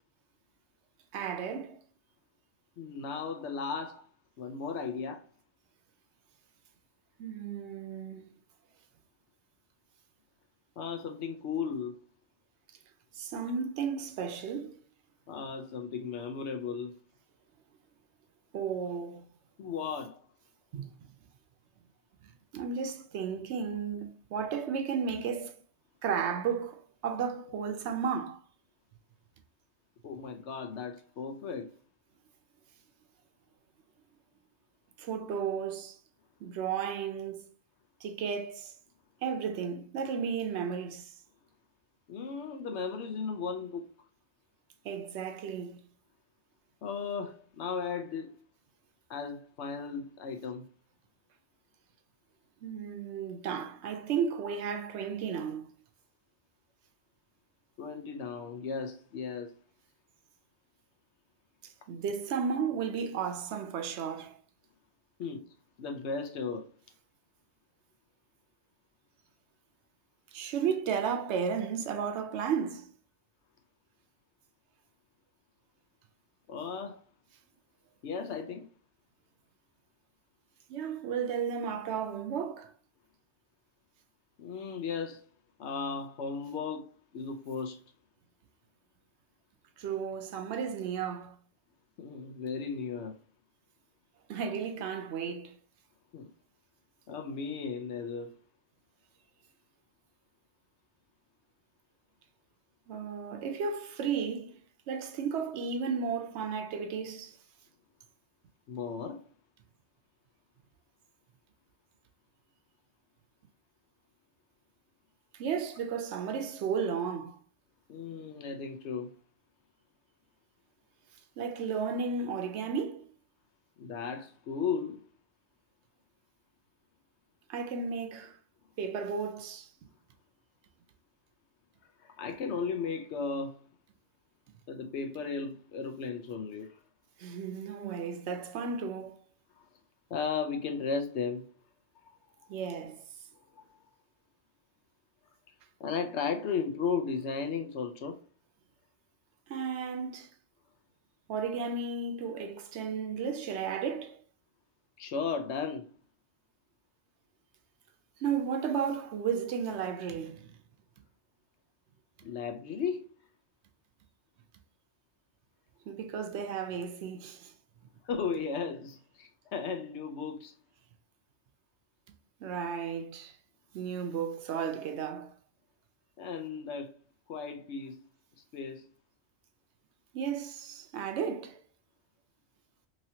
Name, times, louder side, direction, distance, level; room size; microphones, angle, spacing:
voice 1, 1.1-1.8 7.2-8.3 13.1-14.8 18.5-19.3 20.7-21.0 22.2-25.5 26.0-28.4 35.0-36.0 36.4-37.5 38.0-38.7 39.2-41.1 44.8-45.8 52.6-55.7 61.6-64.4 70.3-72.9 80.7-82.7 89.8-91.4 94.3-95.6 102.9-104.6 104.9-107.4 115.3-117.4 121.4-123.1 127.5-128.4 128.8-129.7 137.2-139.2 142.5-143.0 149.5-150.3 151.3-154.2 158.2-160.5 165.9-167.5 172.4-173.4 173.7-175.3 180.1-181.6, right 6 dB, 85° right, 0.9 m, -34 dB
voice 2, 2.8-4.1 4.4-5.2 10.8-12.0 15.3-16.9 19.6-20.2 30.0-31.7 42.1-43.9 46.8-48.3 49.1-50.7 57.8-59.5 65.2-65.4 65.8-66.7 76.5-77.0 78.0-78.6 84.4-85.2 85.6-87.8 92.0-93.2 96.1-96.3 97.1-98.3 108.7-109.2 117.9-119.1 123.8-125.1 132.0-133.6 134.7-136.8 139.6-139.7 140.1-141.5 142.5-142.6 143.5-143.7 145.8-148.2 155.0-155.9 162.2-163.1 168.0-170.5 176.2-176.9 177.3-178.0 178.5-178.9, left 5 dB, 85° left, 1.0 m, -35 dB
3.0 x 3.0 x 2.7 m
omnidirectional pair, 1.1 m